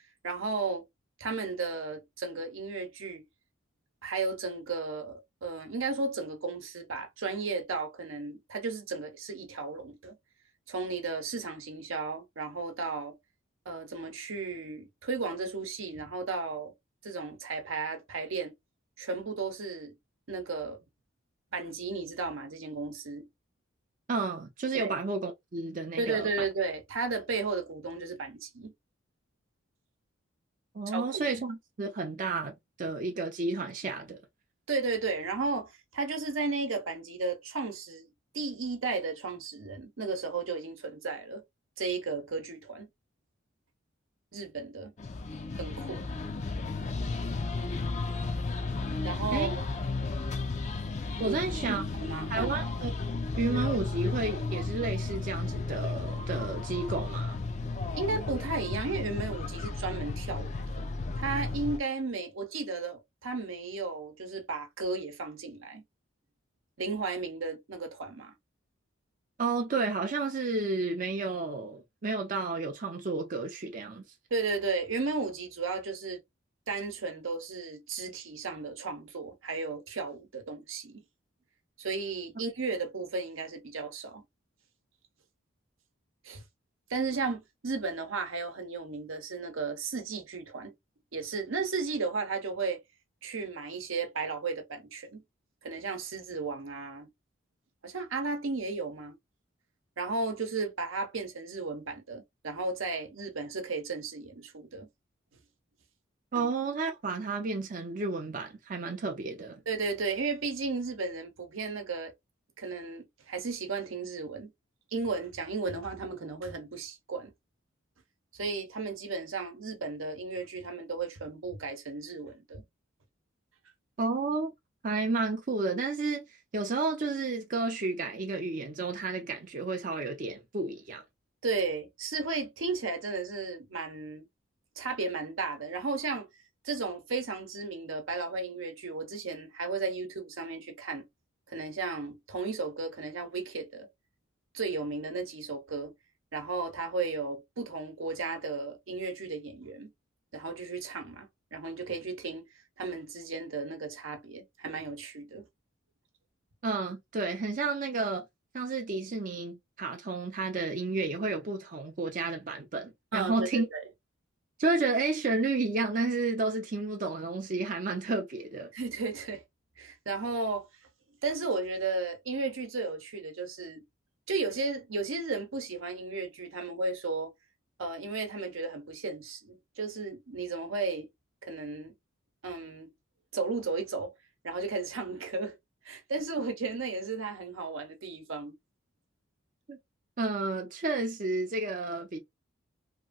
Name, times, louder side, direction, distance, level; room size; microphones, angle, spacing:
voice 1, 0.2-0.8 1.2-3.2 4.0-10.1 10.7-13.2 13.7-16.7 17.0-18.5 19.0-19.9 20.3-20.8 21.5-23.3 24.7-24.9 26.0-28.7 30.9-31.3 34.7-38.1 38.3-41.4 41.8-42.9 44.3-44.9 45.6-46.1 49.0-49.7 51.2-51.4 51.7-52.5 58.0-60.8 61.2-65.8 66.8-68.3 74.3-76.2 76.7-81.0 81.8-84.2 86.2-86.4 86.9-90.7 91.1-92.8 93.2-95.2 95.6-97.1 97.8-99.2 100.0-104.9 106.4-106.5 109.7-112.1 112.6-114.5 114.9-117.3 118.3-122.6 131.4-134.2 134.8-136.3 136.6-141.0 141.5-143.9 144.5-145.9 146.3-149.9 150.3-152.5 152.8-155.4 163.1-163.8 168.7-169.4 169.8-170.7 171.2-173.8 174.3-177.3 177.8-181.1 181.4-181.9 182.4-182.9 183.3-184.1 184.4-185.6 185.8-188.5, right 4 dB, 80° right, 0.8 m, -34 dB
voice 2, 24.1-26.5 30.7-34.2 49.3-49.6 51.2-51.8 52.3-52.9 53.4-57.4 69.4-74.0 106.3-109.6 124.0-124.5 124.8-126.2 126.5-131.0 156.6-158.2 158.5-163.7 164.6-168.7 189.7-189.8 190.2-192.2, right 3 dB, 40° right, 0.5 m, -31 dB
sound 1, 45.0-61.8, left 3 dB, 35° left, 0.4 m, -34 dB
2.9 x 2.6 x 2.2 m
head